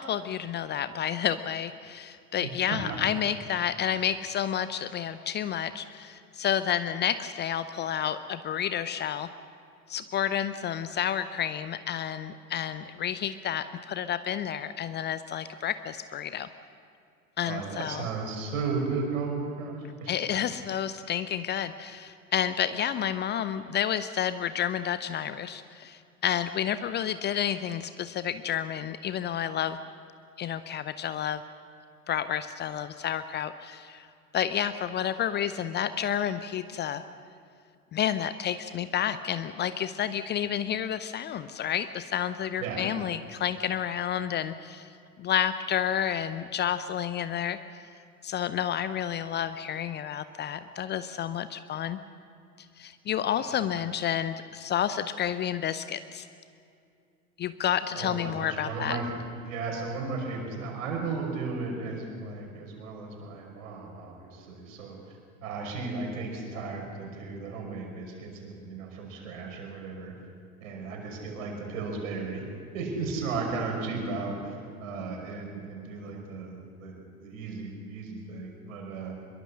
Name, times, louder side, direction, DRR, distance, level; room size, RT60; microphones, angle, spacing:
voice 1, 0.0-9.3 9.9-16.5 17.4-18.1 20.1-29.8 30.4-31.4 32.1-34.1 34.3-37.0 37.9-44.9 45.2-47.6 48.2-52.0 52.8-56.3 57.4-59.0, left 9 dB, 25° left, 13 dB, 0.6 m, -30 dB
voice 2, 2.4-3.0 17.4-20.1 42.6-42.9 57.9-65.0 65.4-70.1 70.6-76.9 77.2-79.1, right 4 dB, 60° right, 1 dB, 5.8 m, -35 dB
24.5 x 22.5 x 6.4 m, 2.5 s
figure-of-eight pair, 75°, 45 cm